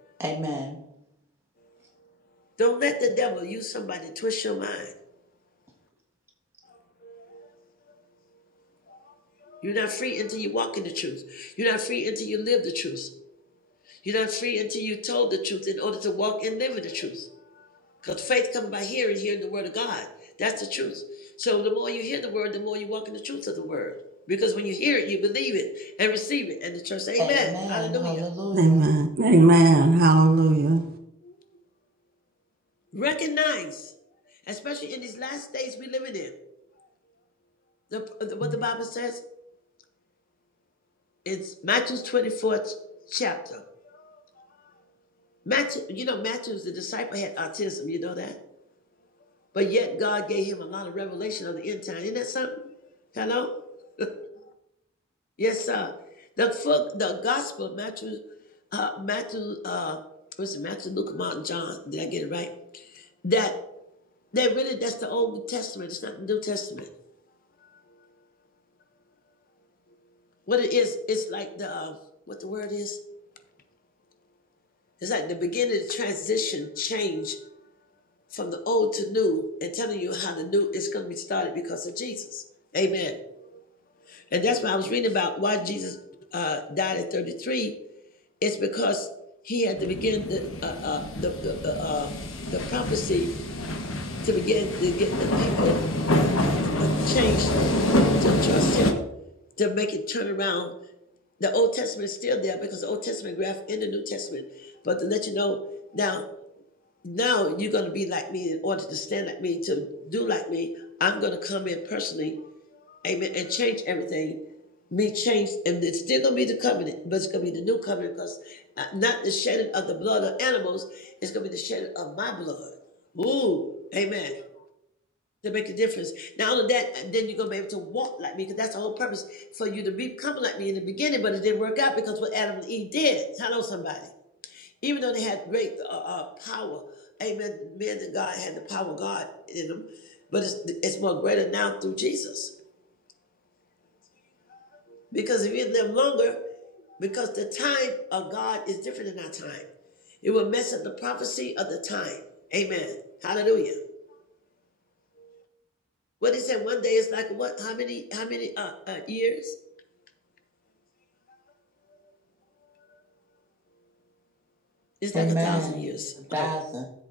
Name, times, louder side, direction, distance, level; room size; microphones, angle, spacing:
voice 1, 0.2-0.8 27.2-28.8 165.1-165.9 166.2-166.8, right 1 dB, 15° right, 1.5 m, -29 dB
voice 2, 2.6-4.9 7.0-7.5 8.9-9.0 9.5-13.1 14.0-17.3 18.0-20.1 20.4-21.0 21.4-23.9 24.3-28.2 31.2-31.3 32.9-33.8 34.5-36.3 37.9-39.2 41.3-42.7 43.1-43.6 45.5-48.3 49.5-52.5 53.2-53.5 54.0-54.1 55.4-55.9 56.4-58.2 58.7-60.0 60.4-62.5 63.2-63.5 64.3-66.9 70.5-71.9 72.3-73.0 75.0-77.4 78.3-82.4 82.7-83.2 83.5-83.6 84.1-86.0 86.3-87.7 88.4-89.1 89.5-92.1 92.5-93.3 94.2-95.8 96.8-97.5 98.2-99.0 99.6-100.7 101.4-104.4 104.8-105.6 105.9-106.2 107.0-110.7 111.0-112.3 113.0-114.4 114.9-122.7 123.1-123.6 123.9-124.3 125.4-134.0 134.5-136.8 137.2-139.8 140.3-142.5 145.1-146.4 147.0-149.7 150.2-152.2 152.5-152.9 153.2-153.7 156.2-159.5 165.0-166.5, left 2 dB, 45° left, 0.7 m, -27 dB
voice 3, 28.5-30.8, right 2 dB, 45° right, 0.6 m, -17 dB
sound 1, 89.8-98.9, left 1 dB, 75° left, 1.1 m, -26 dB
13.5 x 7.7 x 2.6 m
head